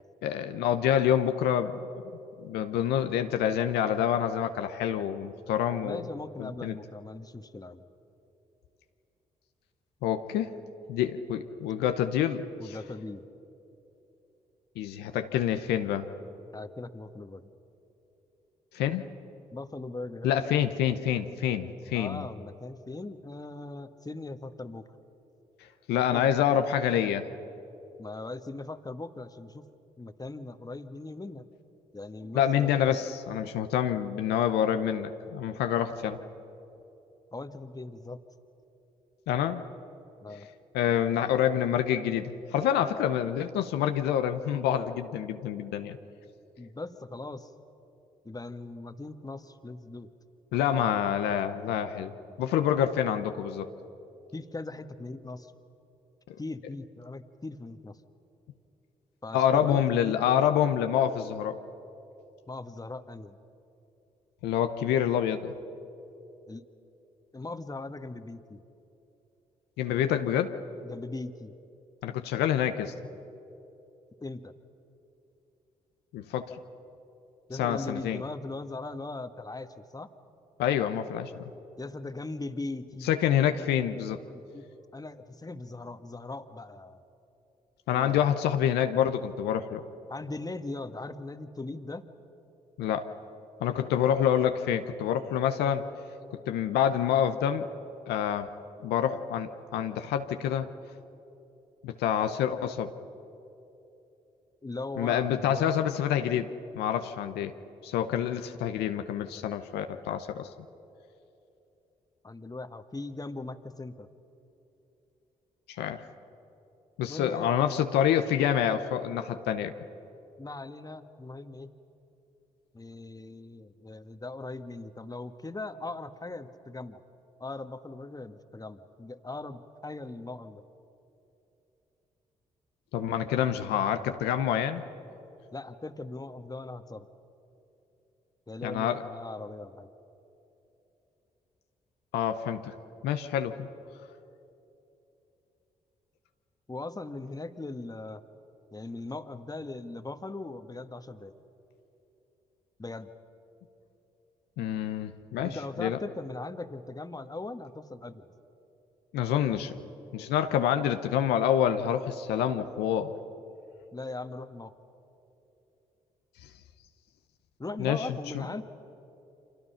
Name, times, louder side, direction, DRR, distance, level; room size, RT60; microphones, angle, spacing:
voice 1, 0.2-1.8 2.4-6.0 6.4-6.8 10.0-10.5 10.9-12.8 14.8-16.1 18.7-19.0 20.2-22.2 25.9-27.3 32.3-36.2 39.3-39.6 40.7-46.0 50.5-52.1 52.4-53.7 59.3-61.6 64.4-65.5 69.8-70.5 72.0-72.9 76.1-76.6 77.6-78.2 80.6-81.4 83.0-84.2 87.9-89.8 92.8-93.1 93.6-95.8 96.5-97.7 98.1-98.5 98.8-100.7 101.8-102.9 105.0-106.5 106.7-107.5 107.8-110.5 115.8-116.0 117.0-119.7 132.9-134.8 138.6-139.0 142.1-142.7 143.0-143.7 154.6-156.0 159.1-159.8 160.1-163.1 167.8-168.1, left 10 dB, 80° left, 8 dB, 0.9 m, -27 dB
voice 2, 5.8-7.8 12.6-13.2 16.5-17.5 19.5-20.3 21.9-24.8 25.9-26.3 28.0-29.6 30.0-31.4 31.9-32.9 37.3-38.2 40.2-40.5 46.6-47.5 48.2-50.1 54.3-55.5 56.4-58.0 59.2-60.4 62.5-63.4 66.5-66.6 67.3-68.6 70.8-71.5 74.2-74.5 77.5-80.1 81.8-83.1 84.5-84.7 84.9-87.0 87.9-88.2 90.1-92.0 104.6-105.7 112.2-114.1 117.1-117.5 120.4-121.7 122.7-127.0 127.4-130.6 135.5-137.1 138.5-139.9 146.7-148.2 148.7-151.3 152.8-153.1 155.4-158.3 163.9-164.7 167.6-168.6, left 2 dB, 20° left, 9 dB, 1.6 m, -39 dB
30.0 x 26.0 x 5.8 m, 2.9 s
hypercardioid pair, 45°, 17 cm